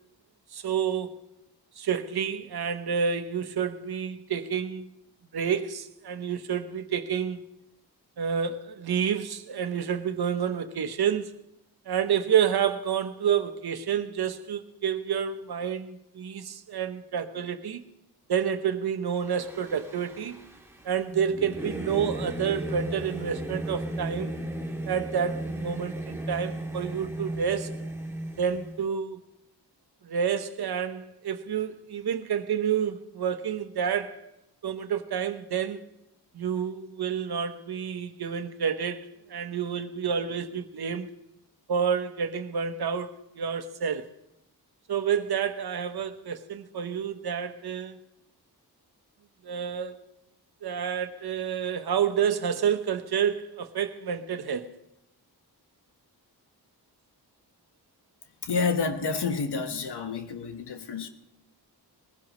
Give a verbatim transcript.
so strictly, and uh, you should be taking breaks, and you should be taking uh, leaves, and you should be going on vacations. And if you have gone to a vacation just to give your mind peace and tranquility, then it will be known as productivity, and there can be no other better investment of time at that moment in time for you to rest than to rest. And if you even continue working that moment of time, then you will not be given credit, and you will be always be blamed for getting burnt out yourself. So with that, I have a question for you, that uh, uh, that uh, how does hustle culture affect mental health? Yeah, that definitely does uh, make a make a difference.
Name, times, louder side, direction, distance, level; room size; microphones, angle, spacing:
voice 1, 0.5-1.1 1.8-4.9 5.3-7.4 8.2-11.3 11.9-17.8 18.3-20.4 20.8-24.3 24.9-27.7 28.4-29.2 30.0-34.3 34.6-35.8 36.3-41.1 41.7-44.1 44.9-48.0 49.4-50.0 50.6-54.7, right 7 dB, 70° right, 1.2 m, -29 dB
Singing / Musical instrument, 19.2-28.8, right 1 dB, 5° right, 2.2 m, -36 dB
voice 2, 58.4-61.1, left 5 dB, 75° left, 1.5 m, -29 dB
21.5 x 16.0 x 3.2 m
cardioid pair, 90°, 40 cm